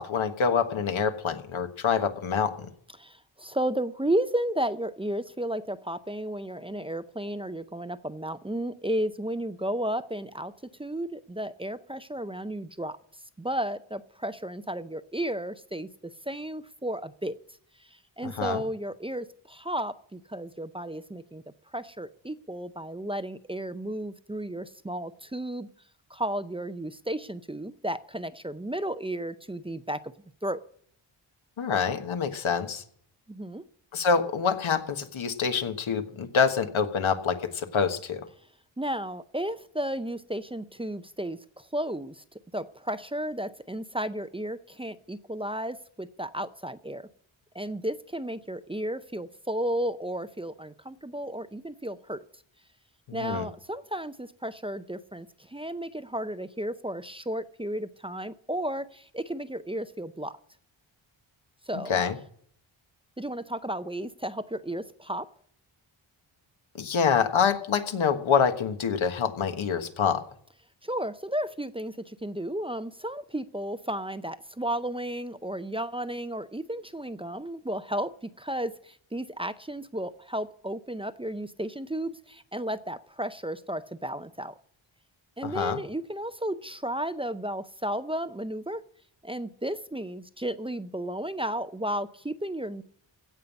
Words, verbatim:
when I go up in an airplane or drive up a mountain? So the reason that your ears feel like they're popping when you're in an airplane or you're going up a mountain is when you go up in altitude, the air pressure around you drops, but the pressure inside of your ear stays the same for a bit. And Uh-huh. so your ears pop because your body is making the pressure equal by letting air move through your small tube called your eustachian tube that connects your middle ear to the back of your throat. All right, that makes sense. Mhm. So, what happens if the eustachian tube doesn't open up like it's supposed to? Now, if the eustachian tube stays closed, the pressure that's inside your ear can't equalize with the outside air. And this can make your ear feel full or feel uncomfortable or even feel hurt. Now, Hmm. sometimes this pressure difference can make it harder to hear for a short period of time, or it can make your ears feel blocked. So, Okay. did you want to talk about ways to help your ears pop? Yeah, I'd like to know what I can do to help my ears pop. Sure. So there are a few things that you can do. Um, some people find that swallowing or yawning or even chewing gum will help because these actions will help open up your eustachian tubes and let that pressure start to balance out. And then Uh-huh. you can also try the Valsalva maneuver. And this means gently blowing out while keeping your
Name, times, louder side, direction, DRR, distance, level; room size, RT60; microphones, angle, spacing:
voice 1, 0.0-2.7 18.2-18.6 31.6-32.8 33.9-38.2 53.1-53.5 61.9-62.2 66.7-70.2 85.4-85.8, left 6 dB, 75° left, 7 dB, 1.4 m, -26 dB
voice 2, 3.0-10.5 10.8-13.0 13.4-15.9 16.3-17.4 18.2-21.4 21.7-25.7 26.1-30.0 30.4-30.6 33.3-33.6 38.8-41.4 41.7-42.2 42.5-47.1 47.5-52.2 53.1-60.4 61.7-62.0 63.2-65.3 70.8-78.1 78.4-84.5 85.4-88.8 89.2-92.8, right 1 dB, 10° right, 12 dB, 0.5 m, -33 dB
16.5 x 5.6 x 9.5 m, 0.63 s
wide cardioid pair, 125°, 48 cm